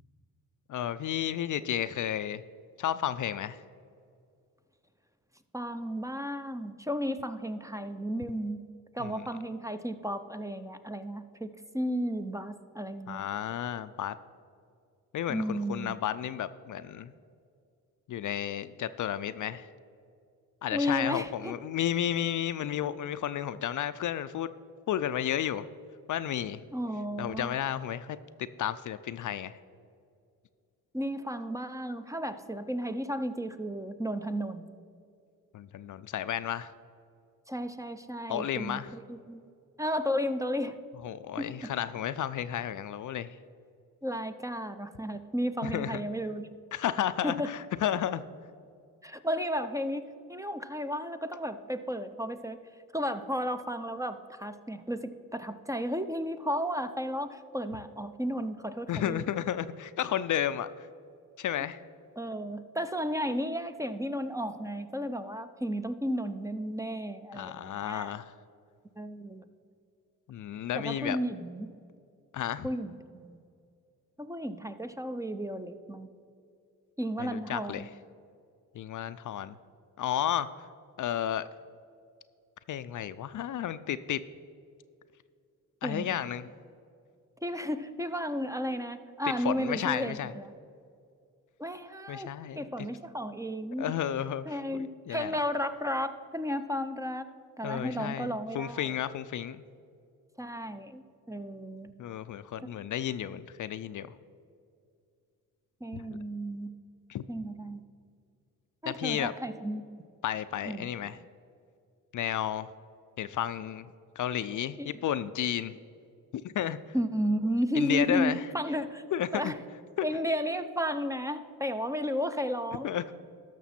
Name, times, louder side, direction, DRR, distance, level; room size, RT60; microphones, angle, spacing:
voice 1, 0.7-2.4 2.8-3.6 9.0-9.2 13.1-14.1 15.1-17.1 18.1-19.7 20.6-24.5 24.9-25.6 26.1-26.6 27.2-28.2 28.6-29.6 35.5-36.7 38.3-38.9 41.0-43.4 45.6-46.0 46.7-48.2 58.9-60.9 61.4-61.8 67.3-68.3 70.3-71.2 72.3-72.7 77.2-77.9 78.7-79.5 80.0-80.5 81.0-81.4 82.7-84.2 85.8-86.5 89.4-90.3 92.1-92.7 93.8-95.4 97.6-99.6 102.0-104.1 105.9-106.0 107.1-107.2 108.9-109.3 110.2-111.2 112.1-112.7 113.2-113.9 114.2-115.8 116.3-116.8 117.7-118.4 119.1-119.5 120.0-120.1 122.8-123.0, left 10 dB, 55° left, 13 dB, 0.4 m, -32 dB
voice 2, 5.5-8.6 8.9-13.3 15.3-16.0 20.7-21.5 26.7-27.6 30.9-34.7 37.5-39.4 39.8-40.8 41.4-41.7 44.0-46.5 47.2-47.5 49.0-52.6 52.9-59.2 62.2-68.1 69.0-69.4 70.8-71.7 72.6-73.4 74.2-76.1 77.0-77.9 85.8-86.2 87.4-90.5 91.6-93.9 94.5-97.3 97.6-98.9 100.4-101.9 105.8-106.7 107.3-107.8 108.8-109.9 110.6-110.9 114.8-114.9 116.9-119.0 119.3-119.6 120.0-122.9, equal, 10° right, 10 dB, 0.6 m, -33 dB
12.5 x 6.1 x 4.3 m, 2.3 s
supercardioid pair, 55°, 37 cm